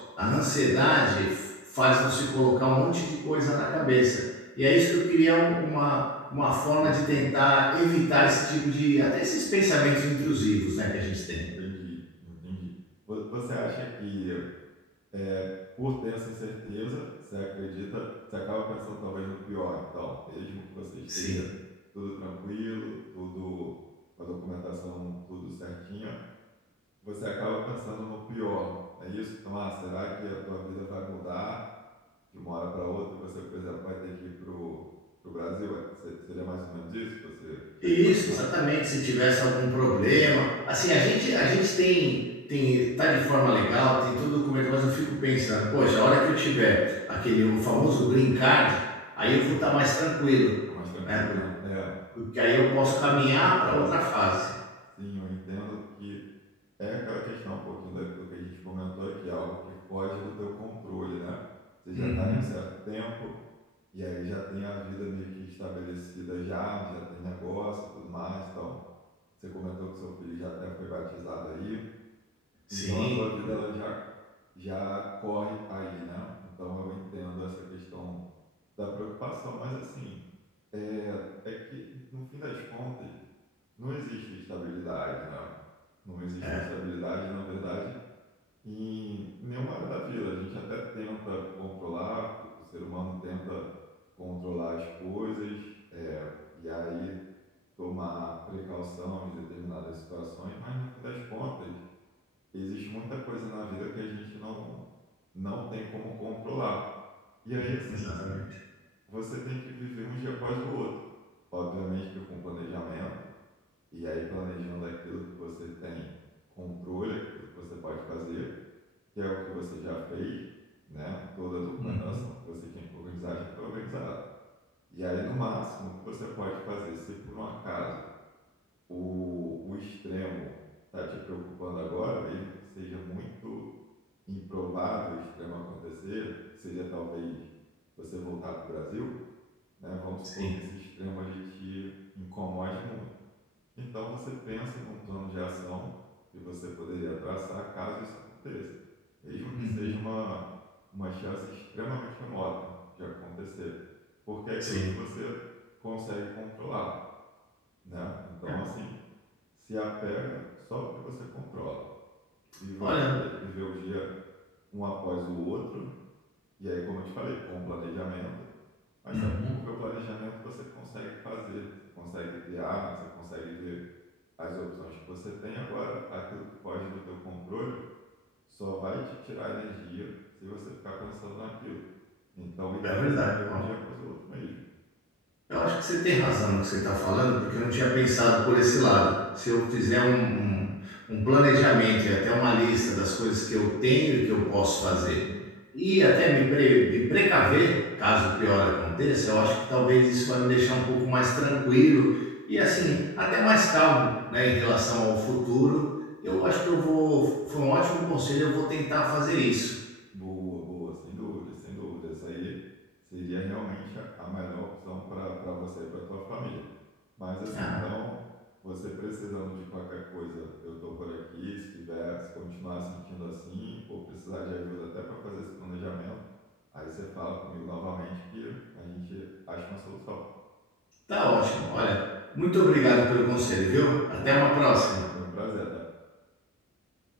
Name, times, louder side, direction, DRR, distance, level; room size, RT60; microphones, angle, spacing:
voice 1, 0.2-1.3 1.7-4.2 4.6-6.0 6.3-11.4 21.1-21.4 37.8-42.2 42.5-46.8 47.1-48.8 49.2-50.5 51.1-51.4 52.3-54.5 61.9-62.4 72.7-73.2 86.4-86.6 108.2-108.4 121.8-122.2 140.4-140.5 149.5-149.9 154.7-154.9 162.8-163.1 169.1-169.5 182.8-183.6 185.5-195.2 195.7-205.8 206.2-209.7 217.5-217.8 231.1-232.0 232.3-235.1, equal, 25° left, -14 dB, 0.7 m, -24 dB
voice 2, 6.8-7.2 11.4-12.7 13.1-14.4 15.1-15.5 15.8-18.1 18.3-21.5 21.9-23.7 24.2-26.1 27.0-31.6 32.3-34.8 35.2-38.4 40.0-40.3 49.6-49.8 50.7-51.9 52.7-53.9 55.0-56.2 56.8-59.6 59.9-61.4 61.8-63.3 63.9-68.8 69.4-71.8 72.7-74.0 74.6-78.2 78.8-80.2 80.7-83.1 83.8-85.5 86.0-88.0 88.6-92.5 92.7-93.6 94.2-97.1 97.8-101.8 102.5-104.8 105.3-106.8 107.4-108.2 109.1-110.9 111.5-113.1 113.9-116.1 116.6-118.5 119.2-120.4 120.9-124.1 124.9-128.0 128.9-130.5 130.9-133.6 134.3-136.3 136.6-137.4 138.0-139.1 139.8-143.1 143.8-145.9 146.3-148.1 148.4-148.7 149.2-150.4 150.9-153.7 154.3-155.4 155.8-156.9 157.8-158.9 159.7-160.4 160.7-161.8 162.6-164.1 164.7-165.9 166.6-168.5 169.0-169.3 169.6-171.7 172.0-173.8 174.4-177.8 178.5-181.8 182.3-184.6 194.8-195.5 202.7-203.0 210.1-212.5 213.1-216.6 217.2-218.2 218.6-226.2 226.7-230.2 234.1-234.6 235.1-235.8, equal, 20° right, -10 dB, 0.4 m, -37 dB
2.4 x 2.0 x 2.5 m, 1.2 s
head